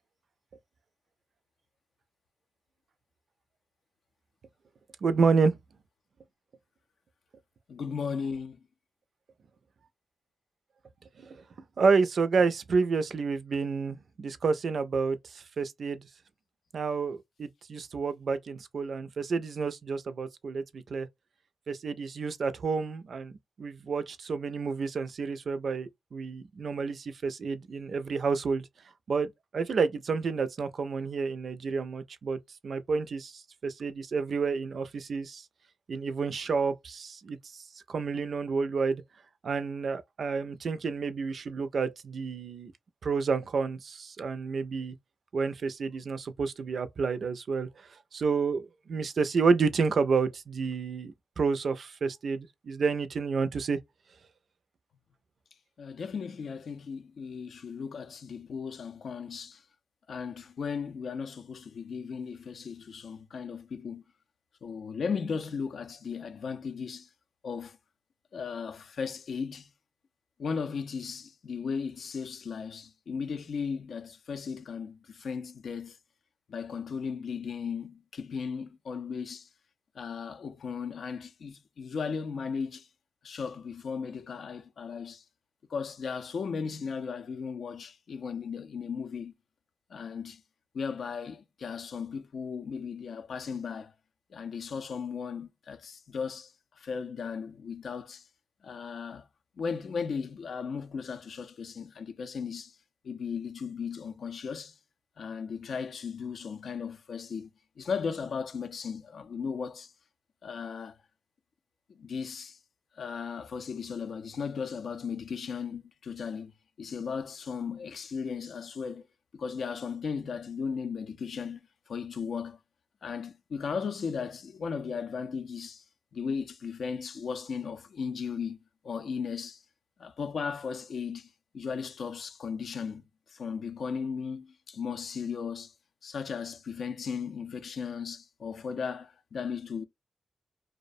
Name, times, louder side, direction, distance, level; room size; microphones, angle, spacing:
voice 1, 5.0-5.6 11.2-11.4 11.8-16.0 16.7-21.1 21.7-23.3 23.6-28.7 29.1-35.4 35.9-39.0 39.4-42.7 43.0-45.0 45.3-47.7 48.1-53.8, right 4 dB, 70° right, 0.3 m, -29 dB
voice 2, 7.7-8.6 55.8-59.6 60.1-64.0 64.6-67.1 67.4-67.8 68.3-69.7 70.4-76.0 76.5-79.5 80.0-82.9 83.2-85.2 85.7-89.3 89.9-90.4 90.7-93.9 94.3-96.5 96.8-98.2 98.6-99.2 99.6-102.7 103.0-104.7 105.2-107.5 107.8-109.9 110.4-111.0 112.0-112.6 113.0-116.5 116.8-119.0 119.3-121.6 121.9-122.6 123.0-125.8 126.1-128.6 128.8-129.6 130.0-133.0 133.3-135.7 136.0-139.8, left 6 dB, 75° left, 0.4 m, -36 dB
2.3 x 2.0 x 2.5 m
cardioid pair, 65°, 0 cm